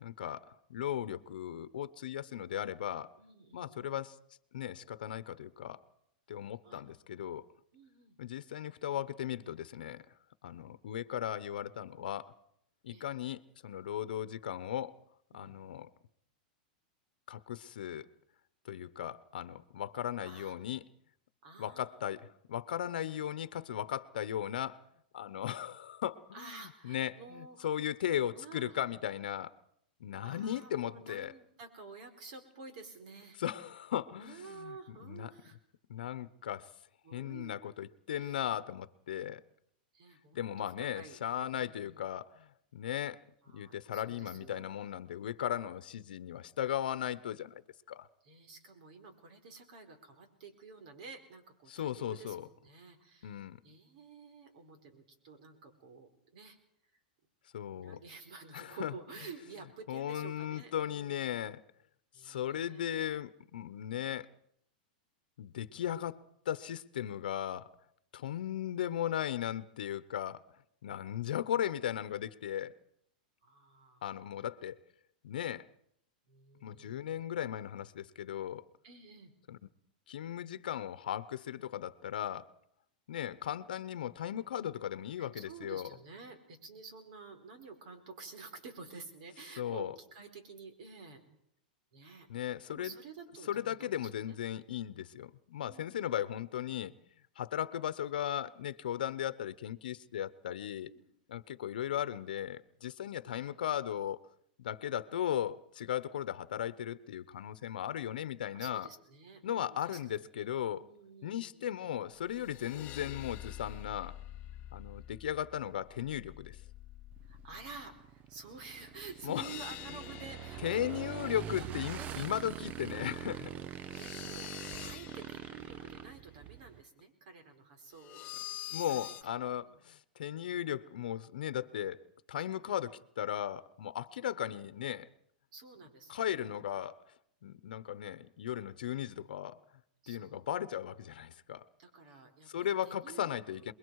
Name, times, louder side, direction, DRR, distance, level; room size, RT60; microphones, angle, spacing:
voice 1, 0.0-3.1 3.5-4.2 4.5-5.8 6.3-7.4 8.2-10.0 10.4-12.3 12.8-14.9 15.3-15.9 17.3-18.1 18.6-20.9 21.6-24.8 25.1-29.5 30.0-31.3 33.4-35.3 35.9-36.7 37.1-39.4 40.3-42.5 42.7-43.2 43.5-48.1 51.7-52.5 53.2-53.6 57.5-58.0 58.5-58.9 59.9-61.6 62.2-64.3 65.4-66.2 66.4-67.7 68.1-70.4 70.8-72.7 74.0-74.7 75.2-75.7 76.6-78.6 79.5-79.6 80.1-82.5 83.1-85.9 89.6-89.9 92.3-92.9 93.5-96.9 97.4-100.9 101.3-104.2 104.6-108.9 109.4-110.8 111.2-114.1 114.7-116.6 119.2-119.5 120.6-123.5 128.7-132.0 132.3-135.1 136.1-137.0 137.4-139.6 140.1-141.7 142.5-143.7, left 10 dB, 80° left, 14 dB, 0.9 m, -37 dB
voice 2, 3.2-3.8 6.6-6.8 7.7-8.2 12.9-13.1 15.3-15.6 20.2-20.5 21.4-22.1 26.3-27.7 28.3-28.8 30.2-33.4 34.2-35.6 37.0-37.5 38.2-38.4 39.9-42.0 43.4-44.7 48.2-56.6 57.7-61.4 62.1-63.1 65.6-66.1 73.4-74.3 76.3-77.3 78.8-79.3 85.2-91.2 91.9-92.3 92.7-94.8 95.6-96.2 100.8-101.0 103.2-103.5 108.5-110.0 110.3-110.6 110.8-111.7 117.2-121.1 121.6-121.7 122.0-122.2 123.9-128.2 128.9-129.8 134.3-134.6 135.5-136.6 140.0-140.5 141.8-143.6, right 4 dB, 65° right, 7 dB, 4.5 m, -51 dB
sound 1, 112.2-118.1 119.0-121.9 123.8-125.8 127.9-129.2, left 14 dB, 35° left, 0.8 m, -47 dB
Motorcycle / Engine, 117.1-126.8, right 9 dB, 35° right, 0.7 m, -44 dB
28.0 x 21.5 x 4.8 m, 0.74 s
hypercardioid pair, 130°, 5 cm